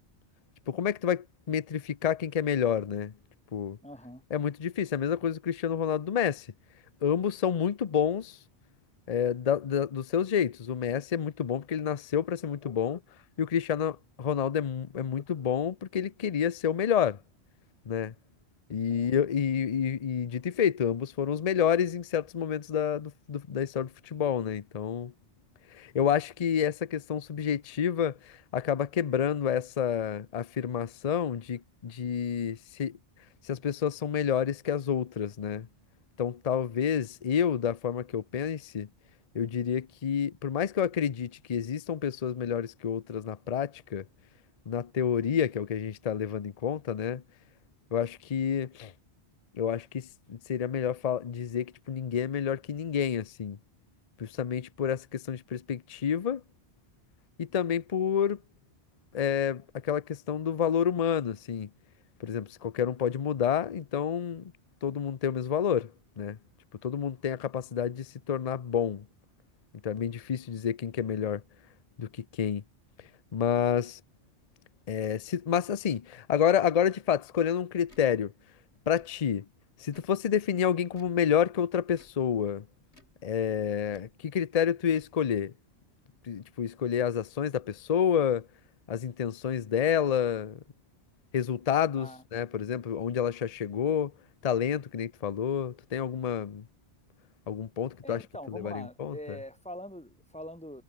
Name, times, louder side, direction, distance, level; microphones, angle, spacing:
voice 1, 0.7-3.1 3.5-3.8 4.3-6.5 7.0-8.4 9.1-13.0 13.4-17.2 17.9-18.1 18.7-25.1 25.7-33.0 33.4-35.7 36.2-38.9 39.3-44.0 44.7-47.2 47.9-48.9 49.5-53.6 54.2-56.4 57.4-58.4 59.1-61.7 62.2-64.5 64.8-65.9 66.2-66.4 66.8-69.0 69.8-71.4 72.0-72.6 73.3-74.0 74.9-78.3 78.9-79.4 79.8-82.6 83.2-85.5 86.3-88.5 88.9-90.6 91.3-94.1 94.4-96.6 97.5-99.4, left 8 dB, 40° left, 0.7 m, -29 dB
voice 2, 3.8-4.2 18.9-19.1 92.0-92.2 98.0-100.8, equal, 5° left, 2.4 m, -43 dB
Tick / Tick-tock, 77.8-78.1 78.9-79.1 79.9-80.2 80.9-81.2 81.9-82.2 82.9-83.2 83.9-84.1 84.9-85.1, left 2 dB, 75° left, 5.0 m, -59 dB
omnidirectional pair, 1.2 m